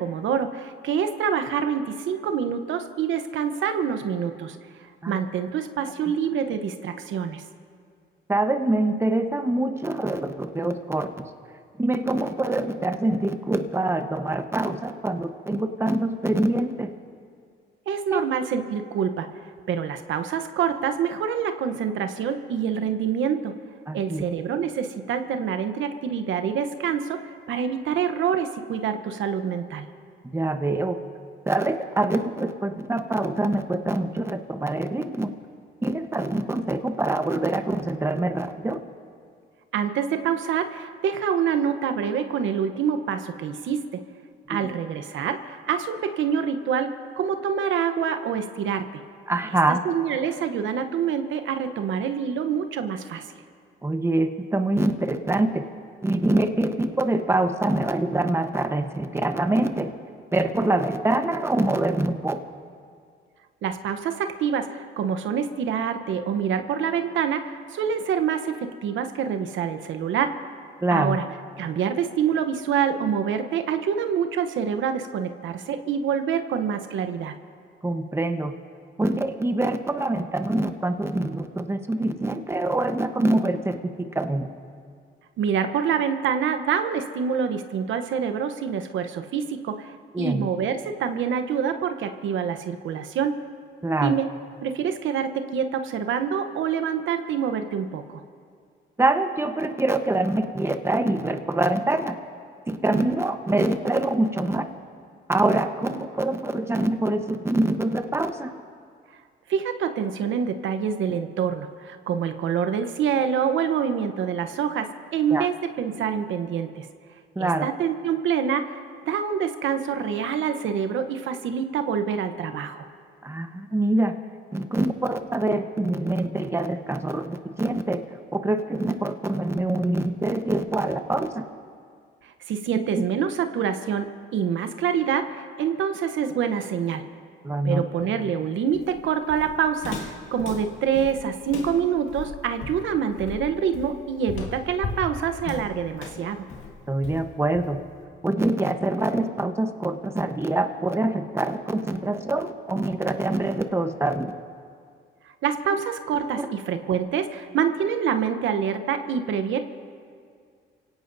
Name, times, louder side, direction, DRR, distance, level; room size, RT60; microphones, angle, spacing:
voice 1, 0.0-4.6 5.1-7.4 17.9-19.3 19.7-23.5 23.9-29.9 39.7-44.0 44.5-46.9 47.2-48.9 49.8-53.3 63.6-70.3 70.9-71.2 71.6-77.4 85.4-93.3 94.0-94.3 94.6-98.2 109.5-116.9 117.4-122.9 132.2-137.0 137.6-146.5 155.4-159.6, right 7 dB, 75° right, 8 dB, 0.9 m, -26 dB
voice 2, 8.3-11.3 11.8-16.9 18.1-18.2 23.9-24.2 30.3-31.0 31.5-35.3 35.8-38.8 44.6-44.7 49.3-49.8 53.8-55.7 56.0-59.9 60.3-62.4 70.8-71.2 77.8-78.5 79.0-84.5 90.1-90.5 93.8-94.2 99.0-102.1 102.7-104.7 105.3-108.5 115.3-115.5 117.4-117.7 123.2-124.1 124.5-128.0 128.3-131.4 132.9-133.0 137.4-137.8 146.9-147.8 148.2-154.3 156.4-156.5, right 2 dB, 15° right, 7 dB, 1.0 m, -25 dB
Walk footsteps, 138.7-148.0, left 4 dB, 80° left, 2.0 m, -37 dB
28.5 x 17.0 x 2.7 m, 2.2 s
cardioid pair, 90°, 20 cm